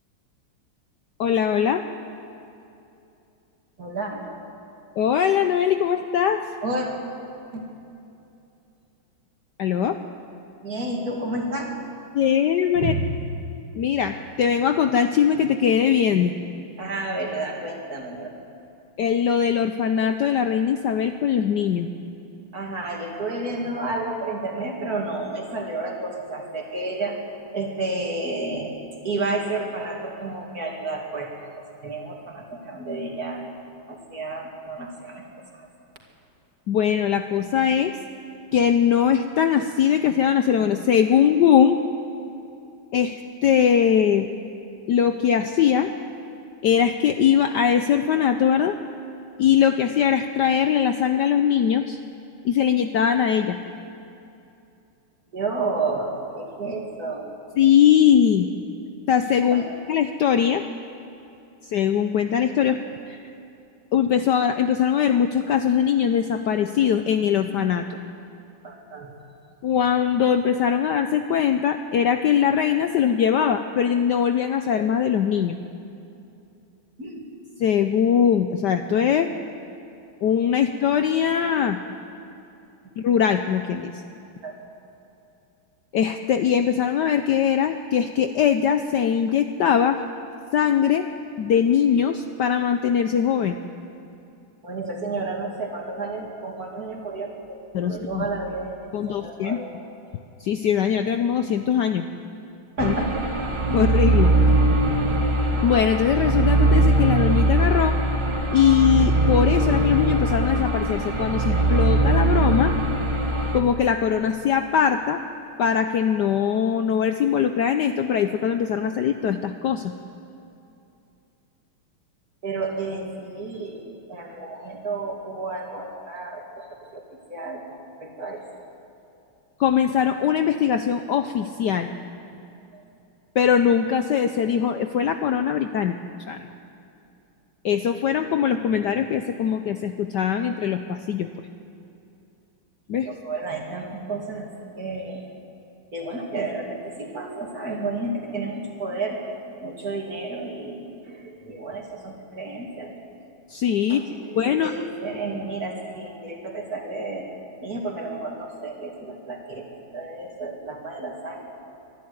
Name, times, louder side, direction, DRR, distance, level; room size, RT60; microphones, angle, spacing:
voice 1, 1.2-1.8 5.0-6.4 9.6-10.0 12.1-12.9 13.7-16.3 19.0-21.9 36.7-38.0 38.5-41.8 42.9-44.3 44.9-45.9 46.6-48.8 49.4-52.0 52.4-53.6 57.6-58.5 59.1-59.6 59.9-60.6 61.7-62.8 63.1-63.3 63.9-67.8 69.6-75.6 77.6-79.3 80.2-81.8 83.0-83.9 85.9-90.1 90.5-91.1 91.4-93.6 97.7-98.3 98.9-99.6 100.4-102.0 102.8-102.9 103.7-104.3 105.6-108.0 108.5-112.7 113.5-115.2 115.6-119.9 129.6-131.9 133.4-135.9 136.3-136.5 137.6-141.3 142.9-143.1 153.5-154.0 154.3-154.7, left 8 dB, 70° left, 8 dB, 1.1 m, -21 dB
voice 2, 3.8-4.2 6.6-6.9 7.5-7.6 10.6-11.7 12.7-13.0 16.8-18.3 22.5-27.2 27.5-28.8 29.0-31.3 31.8-33.4 33.9-35.2 35.5-35.7 55.3-57.3 59.5-59.7 68.6-69.1 77.0-77.2 84.4-84.5 94.6-99.7 102.8-103.2 103.7-103.9 122.4-123.8 124.1-126.7 126.9-127.0 127.3-128.4 132.3-132.4 132.7-132.8 143.0-144.5 144.7-145.2 145.9-149.2 149.6-152.9 153.9-157.3 157.6-161.4, right 2 dB, 45° right, 0 dB, 3.0 m, -31 dB
sound 1, 102.8-113.6, right 2 dB, 20° right, 1.0 m, -21 dB
24.0 x 11.5 x 9.6 m, 2.8 s
omnidirectional pair, 2.4 m